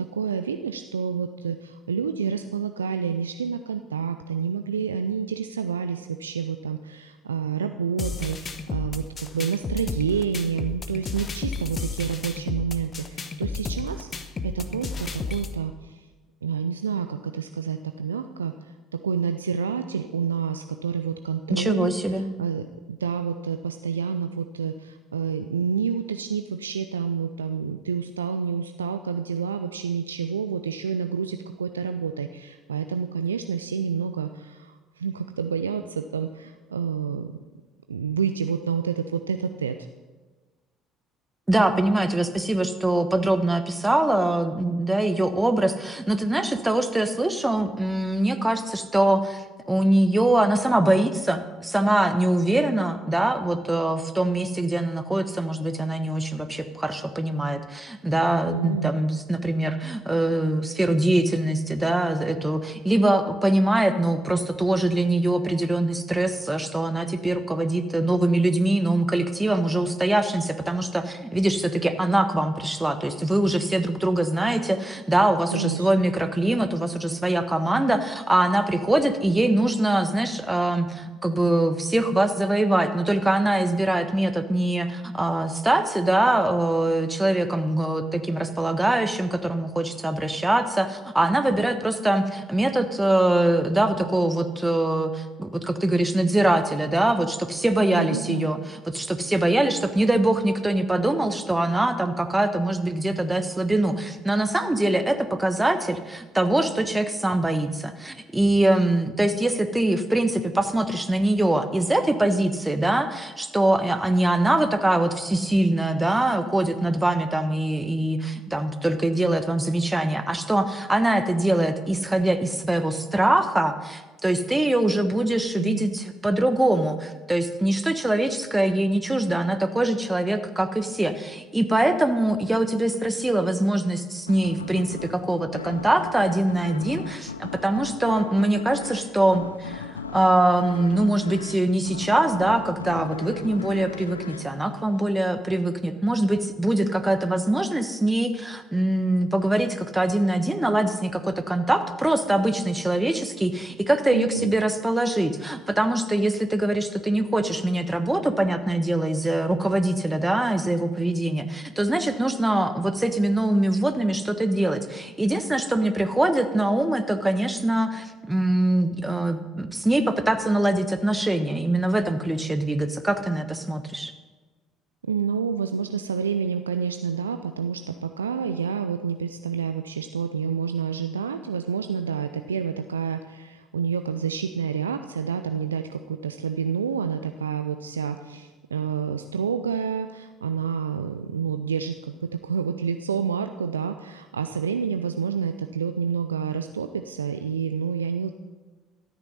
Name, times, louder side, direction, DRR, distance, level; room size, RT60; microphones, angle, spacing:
voice 1, 0.1-16.0 16.4-37.3 37.9-39.8 58.5-58.9 75.5-75.9 98.0-98.5 125.6-125.9 154.1-154.5 175.1-198.3, right 7 dB, 85° right, 9 dB, 0.3 m, -28 dB
sound 1, 8.0-15.5, left 4 dB, 35° left, 1.0 m, -32 dB
voice 2, 21.5-22.2 41.5-174.1, right 1 dB, 10° right, 9 dB, 1.2 m, -23 dB
sound 2, 134.3-145.5, left 5 dB, 90° left, 0.4 m, -37 dB
13.5 x 9.0 x 5.5 m, 1.3 s
figure-of-eight pair, 55°, 0 cm